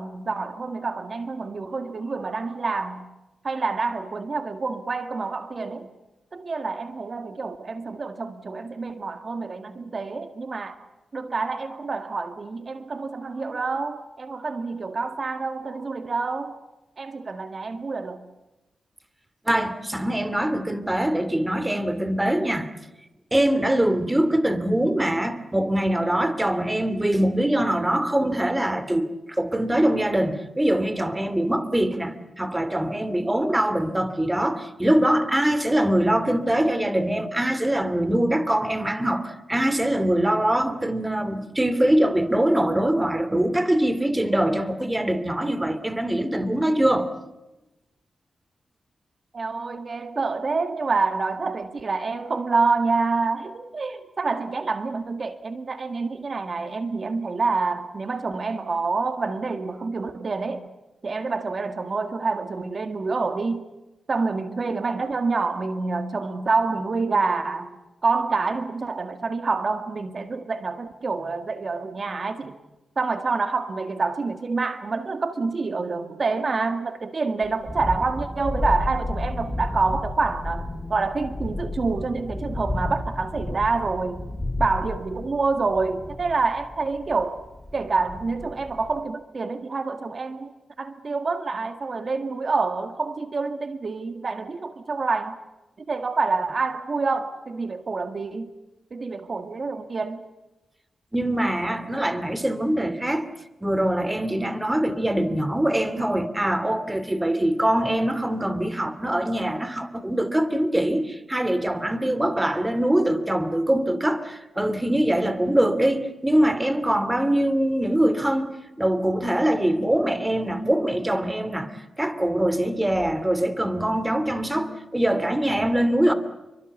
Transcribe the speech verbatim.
giỏi hơn với cả còn nhanh hơn, còn nhiều hơn những cái người mà đang đi làm hay là đang phải cuốn theo cái guồng quay cơm áo gạo tiền ấy. Tất nhiên là em thấy là cái kiểu em sống ở chồng chồng em sẽ mệt mỏi hơn về gánh nặng kinh tế, nhưng mà được cái là em không đòi hỏi gì, em cần mua sắm hàng hiệu đâu, em có cần gì kiểu cao sang đâu, cần đi du lịch đâu, em chỉ cần là nhà em vui là được. Rồi, sẵn em nói về kinh tế để chị nói cho em về kinh tế nha. Em đã lường trước cái tình huống mà một ngày nào đó chồng em vì một lý do nào đó không thể là trụ cột kinh tế trong gia đình, ví dụ như chồng em bị mất việc nè, hoặc là chồng em bị ốm đau bệnh tật gì đó, thì lúc đó ai sẽ là người lo kinh tế cho gia đình em, ai sẽ là người nuôi các con em ăn học, ai sẽ là người lo kinh uh, chi phí cho việc đối nội đối ngoại, đủ các cái chi phí trên đời cho một cái gia đình nhỏ như vậy. Em đã nghĩ đến tình huống đó chưa? Eo ơi, nghe sợ thế, nhưng mà nói thật với chị là em không lo nha. Chắc là chị ghét lắm nhưng mà thôi kệ. Em em em nghĩ như này này, em thì em thấy là nếu mà chồng em mà có vấn đề mà không kiếm được tiền ấy thì em sẽ bảo chồng em là chồng ơi, thôi hai vợ chồng mình lên núi ở đi, xong rồi mình thuê cái mảnh đất nho nhỏ, mình trồng rau, mình nuôi gà, con cái mình cũng chả cần phải cho đi học đâu, mình sẽ dựng dạy nó theo kiểu dạy ở nhà ấy chị, xong rồi cho nó học mấy cái giáo trình ở trên mạng, vẫn được cấp chứng chỉ ở quốc tế mà, mà cái tiền đấy nó cũng chả đáng bao nhiêu. Với cả hai vợ chồng em nó cũng đã có một cái khoản gọi là kinh phí dự trù cho những cái trường hợp mà bất khả kháng xảy ra rồi, bảo hiểm thì cũng mua rồi, thế nên là em thấy kiểu kể cả nếu chồng em mà có không kiếm được tiền đấy thì hai vợ chồng em ăn tiêu bớt lại, xong rồi lên núi ở, không chi tiêu linh tinh gì, lại được hít không khí trong lành, như thế có phải là ai cũng vui không? Cái gì phải khổ làm gì, cái gì phải khổ thì lấy được tiền. Nhưng mà nó lại nảy sinh vấn đề khác. Vừa rồi là em chỉ đang nói về cái gia đình nhỏ của em thôi. À ok, thì vậy thì con em nó không cần đi học, nó ở nhà nó học nó cũng được cấp chứng chỉ, hai vợ chồng ăn tiêu bớt lại, lên núi tự trồng tự cung tự cấp. Ừ thì như vậy là cũng được đi. Nhưng mà em còn bao nhiêu những người thân, đầu cụ thể là gì? Bố mẹ em nè, bố mẹ chồng em nè, các cụ rồi sẽ già, rồi sẽ cần con cháu chăm sóc. Bây giờ cả nhà em lên núi ở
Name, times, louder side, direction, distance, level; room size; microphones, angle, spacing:
voice 1, 0.0-3.1 3.4-5.9 6.3-10.9 11.1-16.6 17.0-18.2 49.3-60.6 61.0-63.6 64.1-67.8 68.0-72.5 72.9-84.2 84.6-87.4 87.7-90.5 90.8-95.4 95.9-98.5 98.9-100.2, right 4 dB, 45° right, 1.8 m, -27 dB
voice 2, 19.4-22.7 23.3-47.1 101.1-103.3 103.6-121.7 122.0-126.1, right 1 dB, 10° right, 2.6 m, -23 dB
Thunderstorm, 77.4-89.0, left 2 dB, 15° left, 2.8 m, -32 dB
29.0 x 24.0 x 8.3 m
wide cardioid pair, 95°, 0 cm